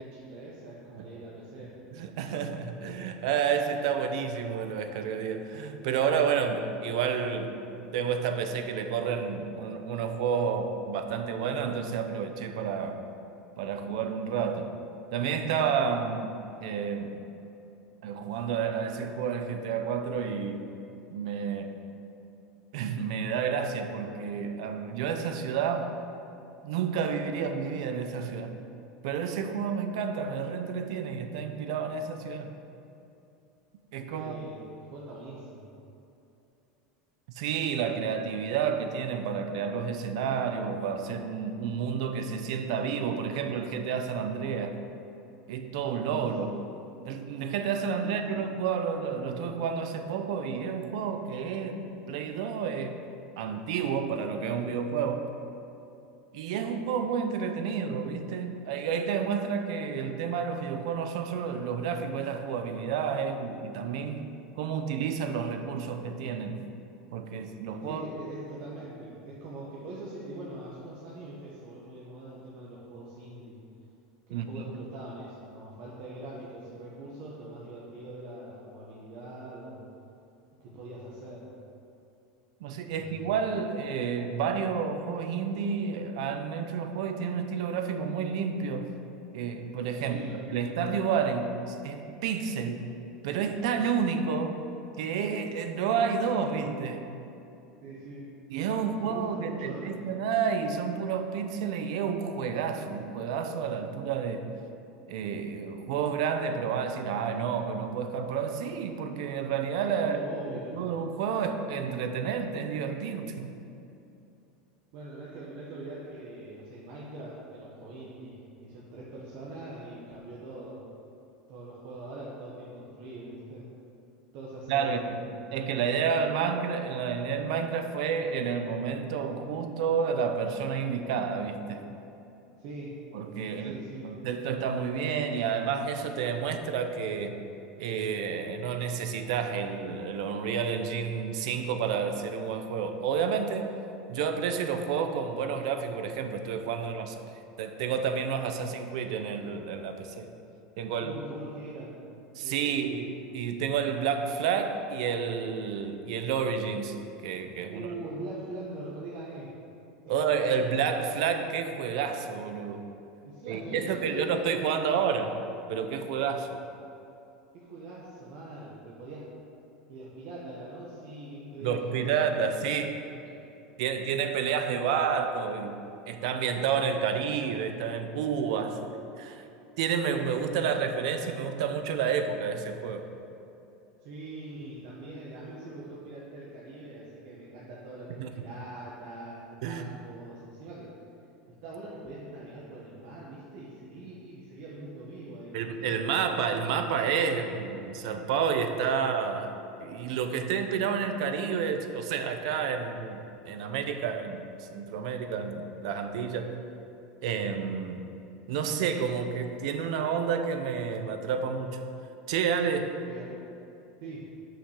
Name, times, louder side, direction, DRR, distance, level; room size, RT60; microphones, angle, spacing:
voice 1, 0.0-1.8 34.0-35.7 48.0-48.4 67.8-73.6 74.3-79.8 80.6-81.5 82.9-83.2 90.0-90.7 97.8-98.3 98.8-100.1 110.0-110.8 114.9-120.8 121.5-123.7 124.3-125.4 125.8-125.9 132.6-133.0 133.4-134.1 151.0-152.0 152.4-153.0 157.7-159.5 160.0-160.2 163.2-165.3 167.5-169.4 169.9-172.3 172.7-172.8 173.1-173.4 184.0-190.9 191.6-196.0 213.0-213.3 214.0-214.3, right 2 dB, 60° right, -6 dB, 1.2 m, -42 dB
voice 2, 1.9-13.0 13.6-14.7 15.1-17.2 18.0-20.6 21.1-21.7 22.7-25.9 26.6-28.5 29.0-32.5 33.9-34.4 37.3-44.8 45.5-46.5 47.0-53.0 53.4-55.3 56.3-64.3 64.6-66.6 67.1-68.0 74.3-74.5 82.6-88.9 89.3-92.9 93.2-94.6 95.0-97.1 98.5-104.5 105.1-110.2 110.7-113.5 124.7-125.2 125.5-131.8 133.1-137.4 137.8-143.7 144.1-147.1 147.6-150.3 150.8-151.2 152.4-157.0 157.2-157.9 160.1-162.9 163.5-165.3 165.7-166.6 171.6-173.0 173.8-175.8 176.1-179.4 179.8-183.0 188.2-188.3 189.6-190.0 195.5-199.6 199.8-206.6 207.2-208.1 208.5-211.8 212.3-212.9, right 6 dB, 75° right, 7 dB, 0.7 m, -30 dB
5.8 x 5.7 x 6.5 m, 2.8 s
supercardioid pair, 145°, 3 cm